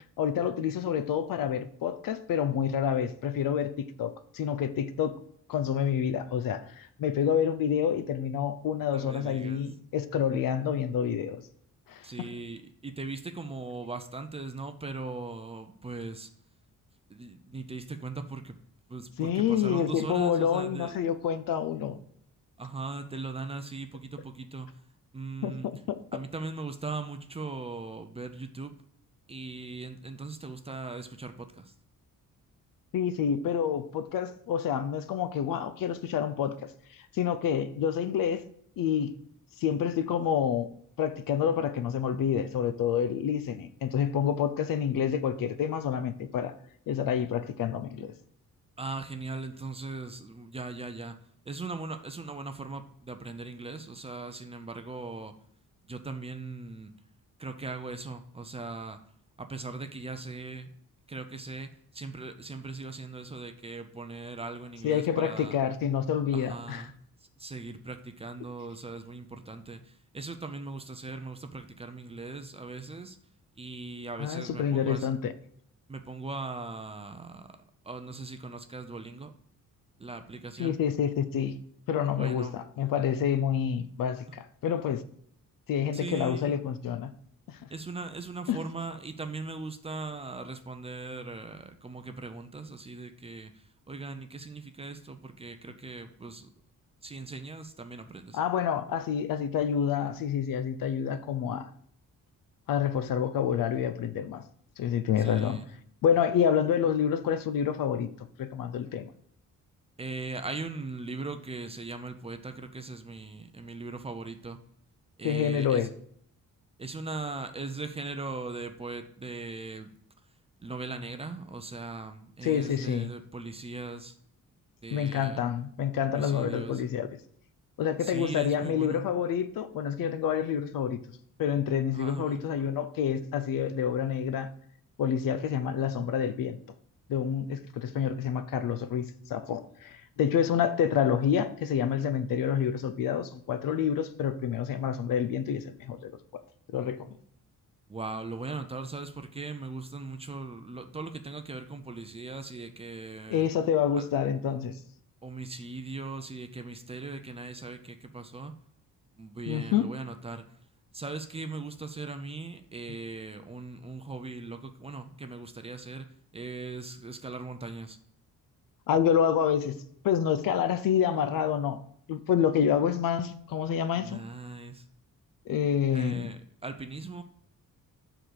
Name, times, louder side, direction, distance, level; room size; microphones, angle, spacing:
voice 1, 0.2-5.2 5.5-11.4 11.9-12.3 19.2-22.0 25.4-26.0 32.9-38.4 38.8-39.1 39.6-40.7 41.0-46.5 46.9-48.1 64.8-66.8 74.2-75.3 80.6-81.6 81.9-85.0 85.7-87.1 87.5-87.6 88.5-88.6 98.3-101.7 102.7-104.4 104.8-105.6 106.0-109.1 115.2-115.9 122.4-123.1 124.9-127.1 127.8-131.0 131.4-134.5 135.0-136.6 137.1-146.4 146.7-147.1 153.3-154.7 159.5-159.9 168.9-169.8 170.0-171.8 172.1-174.2 175.5-176.3, left 8 dB, 75° left, 0.7 m, -28 dB
voice 2, 8.9-9.6 12.0-16.3 17.1-18.6 18.9-21.0 22.6-24.8 25.1-25.7 26.1-28.7 29.3-31.7 48.8-51.2 51.5-55.3 55.9-56.9 57.4-59.0 59.4-60.7 61.1-65.6 66.3-66.9 67.2-73.2 73.6-75.1 75.9-77.6 77.8-79.3 80.0-80.8 82.2-82.6 85.9-86.5 87.7-96.5 97.0-98.4 105.2-105.6 110.0-114.6 115.2-115.9 116.8-119.9 120.6-124.2 124.8-125.4 126.0-126.8 128.0-129.1 131.9-132.5 147.9-153.5 153.9-154.0 155.2-158.5 159.2-160.5 160.9-166.1 166.3-168.0 173.9-174.9 175.9-177.2, right 3 dB, 20° right, 0.5 m, -39 dB
6.9 x 3.9 x 6.3 m
wide cardioid pair, 160°, 33 cm